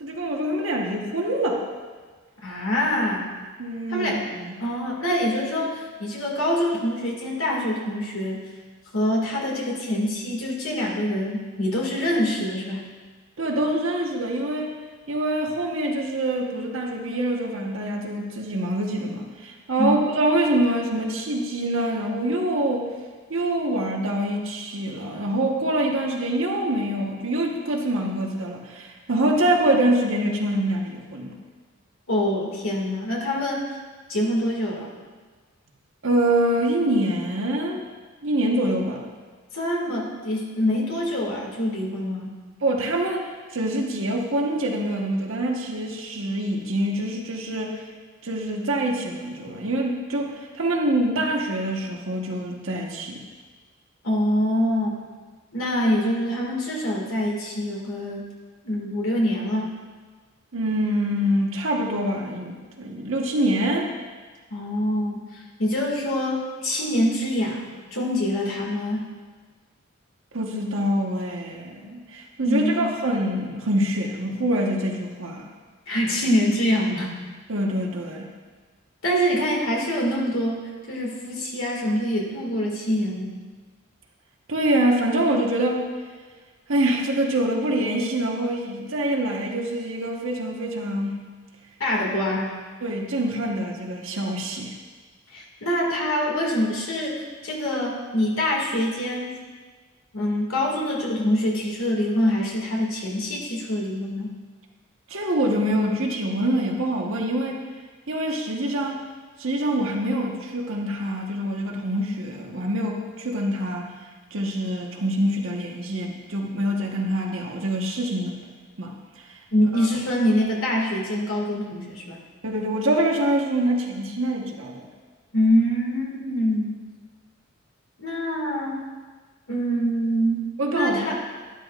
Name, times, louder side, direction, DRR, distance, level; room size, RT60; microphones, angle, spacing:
voice 1, 0.0-1.6 3.6-4.5 13.4-14.7 15.1-22.9 23.3-31.4 36.0-37.8 38.2-39.1 42.6-47.8 48.2-53.2 60.5-63.9 70.3-75.5 77.5-78.3 84.5-85.9 86.7-91.2 92.8-94.7 105.1-107.6 108.1-109.0 109.4-113.9 114.3-118.3 118.8-118.9 122.4-124.9 130.6-131.1, right 1 dB, 70° right, 1 dB, 1.2 m, -25 dB
voice 2, 2.4-3.3 3.9-4.2 4.6-8.5 8.9-12.9 19.8-20.0 32.1-33.6 34.1-34.9 39.5-42.3 54.0-55.0 55.5-58.2 58.6-59.7 64.5-69.0 72.4-72.9 75.9-77.1 79.0-80.6 80.9-83.4 91.8-92.6 95.3-99.4 100.1-104.4 119.5-122.2 125.3-126.8 128.0-128.8 129.5-131.2, equal, 80° left, -2 dB, 2.1 m, -25 dB
11.5 x 11.0 x 2.5 m, 1.4 s
head